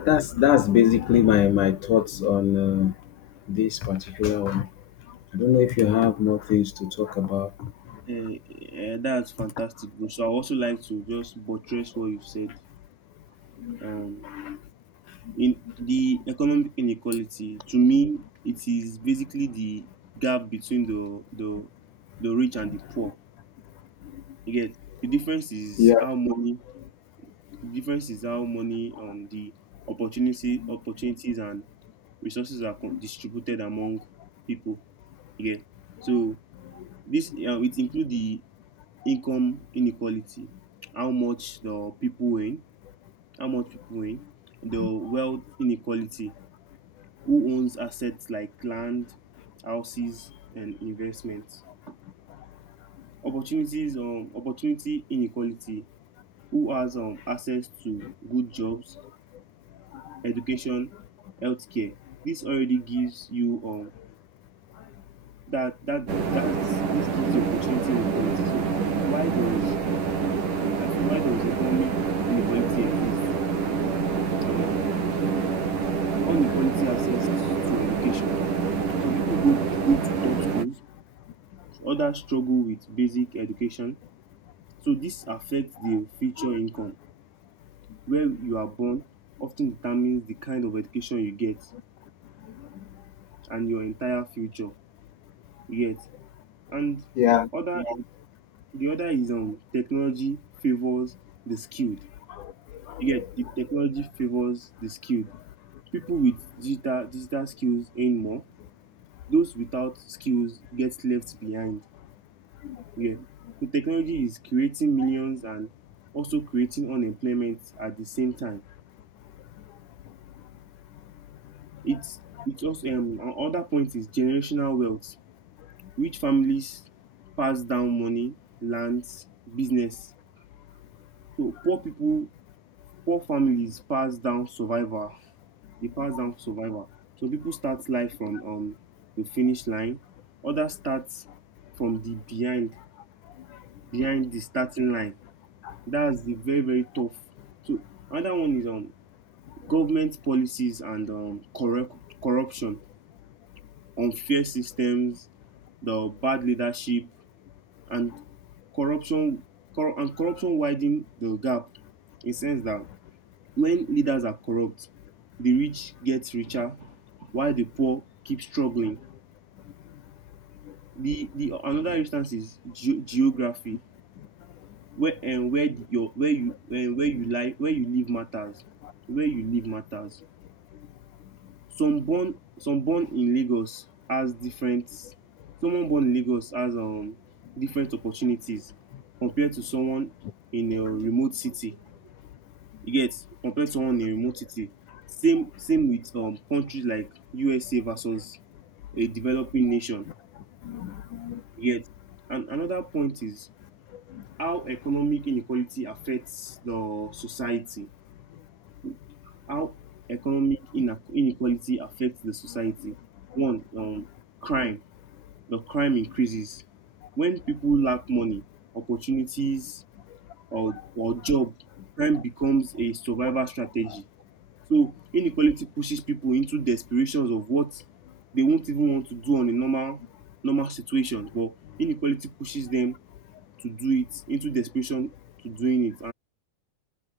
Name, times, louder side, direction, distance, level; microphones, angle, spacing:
voice 1, 0.0-2.9 3.5-4.7 5.3-7.5 13.6-13.8 14.3-14.6 23.0-23.1 25.8-26.1 32.8-33.0 44.8-44.9 86.4-86.5 97.2-97.5 200.7-200.9 201.2-201.4, left 11 dB, 70° left, 2.8 m, -22 dB
voice 2, 8.1-12.5 13.8-14.3 15.3-19.9 20.2-21.7 22.2-23.2 24.5-24.7 25.0-26.6 27.6-29.5 29.9-31.6 32.2-34.0 34.5-34.8 35.4-35.6 36.0-36.4 36.7-36.8 37.1-38.4 39.0-40.5 40.9-42.6 43.4-44.2 44.6-46.3 47.3-49.1 49.6-50.3 50.5-51.6 51.9-52.0 53.2-55.8 56.5-59.0 60.2-60.9 61.4-61.9 62.2-63.9 65.5-68.7 69.1-69.7 70.8-71.9 72.3-73.2 74.4-74.7 76.3-78.3 79.0-80.8 81.8-84.0 84.8-87.0 88.1-89.0 89.4-91.6 93.5-94.7 95.7-96.0 96.7-97.0 97.5-98.0 98.7-101.1 101.5-102.0 103.0-105.3 105.9-108.4 109.3-111.8 113.0-113.2 113.6-115.7 116.1-118.6 121.8-122.2 122.5-125.1 126.0-126.8 127.4-128.3 128.6-130.1 131.4-132.3 133.1-135.2 135.8-136.9 137.2-138.7 139.2-140.0 140.4-141.2 141.8-142.7 143.9-145.1 145.9-147.2 147.6-147.8 148.1-148.9 149.6-152.8 154.0-155.3 155.8-157.1 157.9-158.2 158.7-159.4 159.8-161.7 162.2-162.9 163.6-164.9 165.4-166.9 167.3-169.0 171.0-173.8 175.0-178.6 179.1-180.2 181.8-185.1 185.6-187.1 187.6-188.7 189.2-190.1 190.5-191.8 192.8-194.7 195.2-198.4 198.9-200.1 201.6-201.8 202.3-203.5 204.4-207.9 208.8-209.0 209.5-209.7 210.1-212.9 213.3-214.1 214.4-214.8 215.5-216.6 217.2-218.4 218.7-219.8 220.5-221.5 222.0-224.0 224.7-227.8 228.3-230.0 230.4-233.0 233.6-235.1 235.4-236.1, right 4 dB, 50° right, 0.8 m, -27 dB
sound 1, 66.1-80.7, right 5 dB, 70° right, 5.9 m, -26 dB
omnidirectional pair, 3.8 m